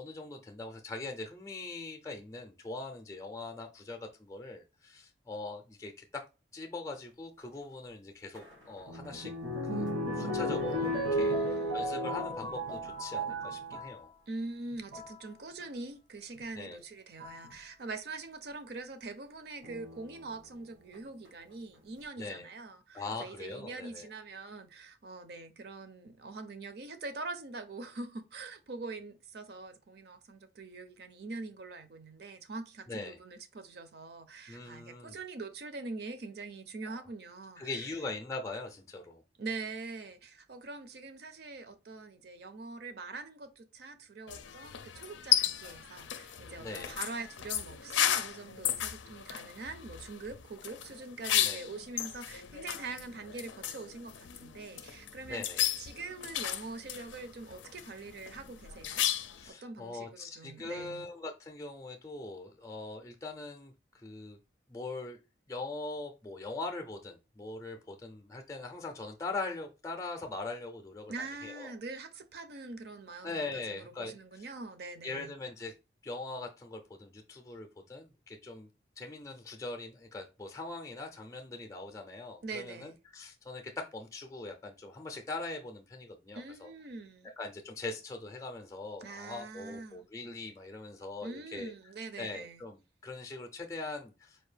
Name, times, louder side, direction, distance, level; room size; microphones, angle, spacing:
voice 1, 0.0-6.2 6.5-9.3 9.6-9.9 10.1-14.1 16.6-16.8 22.2-22.5 22.9-24.1 32.9-33.2 34.5-35.2 36.9-37.0 37.6-39.2 46.6-47.0 51.4-51.6 55.3-55.7 59.4-64.4 64.7-65.2 65.5-71.7 73.2-74.4 75.0-75.7 76.0-78.7 79.0-86.7 87.4-91.7 92.2-94.4, left 3 dB, 15° left, 0.4 m, -41 dB
sound 1, 8.3-14.0 14.7-15.2 16.4-16.5 17.2-17.5 19.6-20.3 20.9-21.0 21.3-21.4, equal, 90° right, 1.2 m, -34 dB
voice 2, 11.1-11.8 14.3-38.0 39.4-59.1 59.5-61.1 71.1-75.3 82.4-83.0 86.4-87.3 89.0-90.1 91.2-92.6, right 3 dB, 60° right, 0.5 m, -44 dB
sound 2, 44.3-59.5, left 11 dB, 90° left, 0.5 m, -35 dB
4.4 x 2.5 x 3.2 m
head